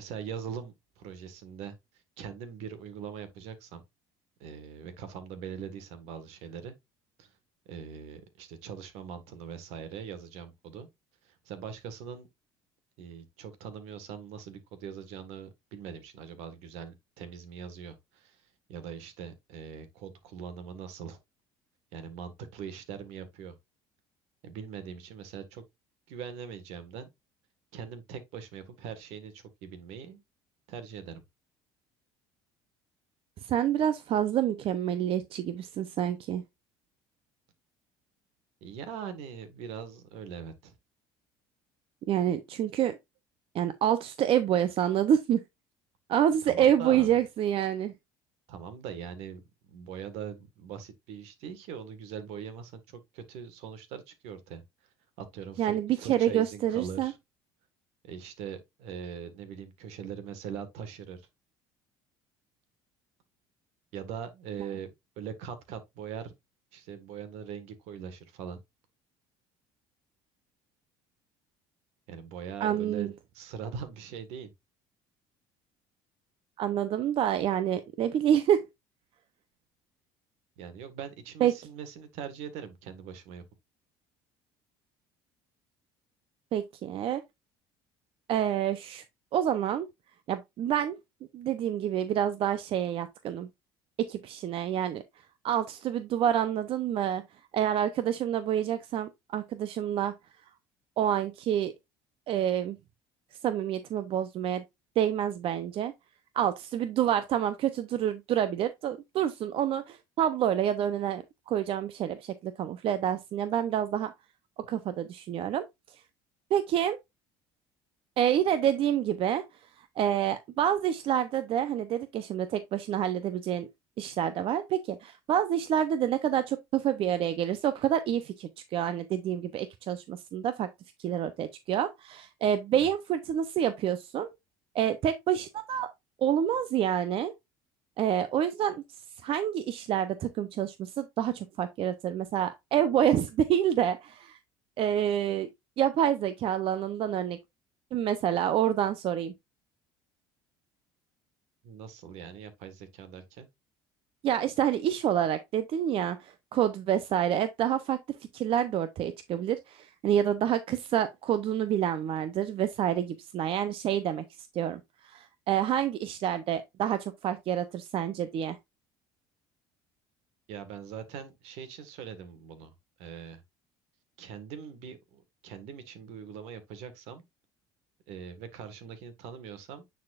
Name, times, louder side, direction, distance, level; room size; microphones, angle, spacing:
voice 1, 0.0-1.8 2.2-3.8 4.4-6.7 7.2-7.3 7.7-10.9 11.2-12.3 13.0-21.2 21.9-23.6 24.4-25.6 26.1-27.1 27.7-30.2 30.7-31.2 38.6-40.7 46.4-47.1 48.5-49.4 49.7-54.6 55.2-57.2 58.0-61.2 63.9-66.3 66.7-68.6 72.1-73.1 73.3-74.5 80.6-83.4 132.7-132.9 151.6-153.5 170.5-173.4 174.2-177.2 178.1-179.8, right 7 dB, 75° right, 1.6 m, -42 dB
voice 2, 33.5-36.4 42.1-43.0 43.5-45.4 46.1-47.9 55.6-57.1 72.6-73.1 76.6-78.7 81.4-81.5 86.5-87.2 88.3-89.0 89.3-89.9 90.3-91.0 91.3-93.5 94.1-95.0 95.4-97.2 97.5-100.1 101.0-101.7 102.3-102.8 103.4-104.6 105.0-105.9 106.3-114.1 114.7-115.6 116.5-117.0 118.2-119.4 120.0-123.7 124.0-130.7 131.0-134.3 134.7-135.9 136.2-137.3 138.0-138.8 139.2-144.4 144.8-145.5 145.8-147.4 147.9-149.3 154.2-158.0 158.3-164.2 164.5-168.6, right 10 dB, 55° right, 0.7 m, -28 dB
9.3 x 4.2 x 2.4 m
supercardioid pair, 85°, 11 cm